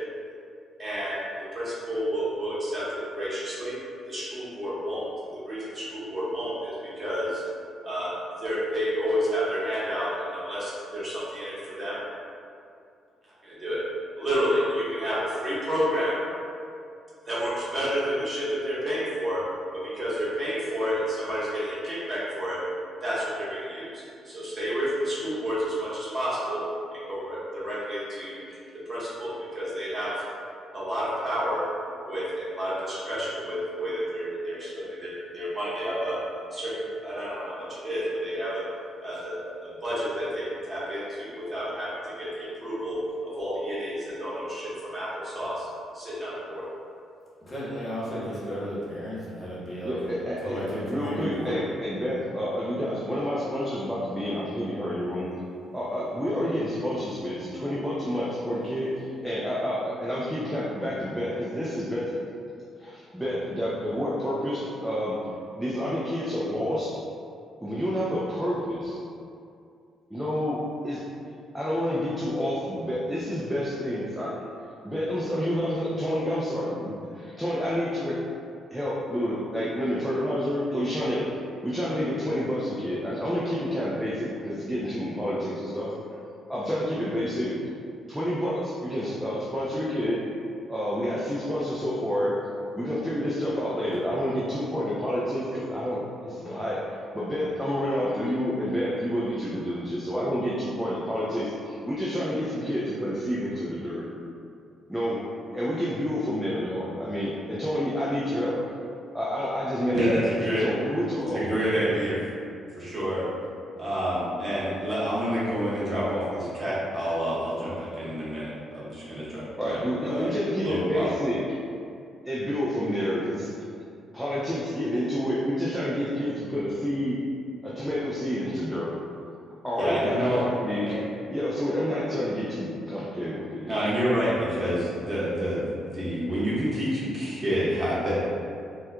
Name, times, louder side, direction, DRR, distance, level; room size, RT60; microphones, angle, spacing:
voice 1, 0.8-1.2 1.5-3.7 4.1-5.1 5.3-7.4 7.8-8.1 8.4-12.0 13.4-13.8 14.2-16.2 17.3-19.4 19.9-22.6 23.0-26.6 26.9-28.6 28.9-30.1 30.7-31.6 32.1-36.2 36.5-36.8 37.0-38.6 39.0-41.9 42.2-45.7 45.9-46.7 109.9-110.6 111.3-112.2 112.7-113.2 113.8-120.3 120.6-121.1 129.7-130.4 130.8-130.9 133.7-138.2, equal, 30° right, -9 dB, 1.2 m, -29 dB
voice 2, 47.5-50.1 50.4-51.6, equal, 30° left, -9 dB, 1.2 m, -33 dB
voice 3, 49.8-55.3 55.7-62.2 62.8-65.2 65.5-67.0 67.6-69.0 70.1-71.0 71.5-74.5 74.8-78.2 78.7-81.3 81.6-85.9 86.5-87.5 88.1-90.3 90.7-92.4 92.8-104.0 104.9-105.2 105.5-108.6 109.1-110.3 110.6-111.6 111.9-112.0 119.6-121.4 122.2-123.5 124.1-127.2 127.6-129.0 129.6-130.9 131.3-133.8, equal, 5° right, -7 dB, 0.5 m, -29 dB
4.1 x 2.4 x 2.3 m, 2.4 s
cardioid pair, 90°, 0 cm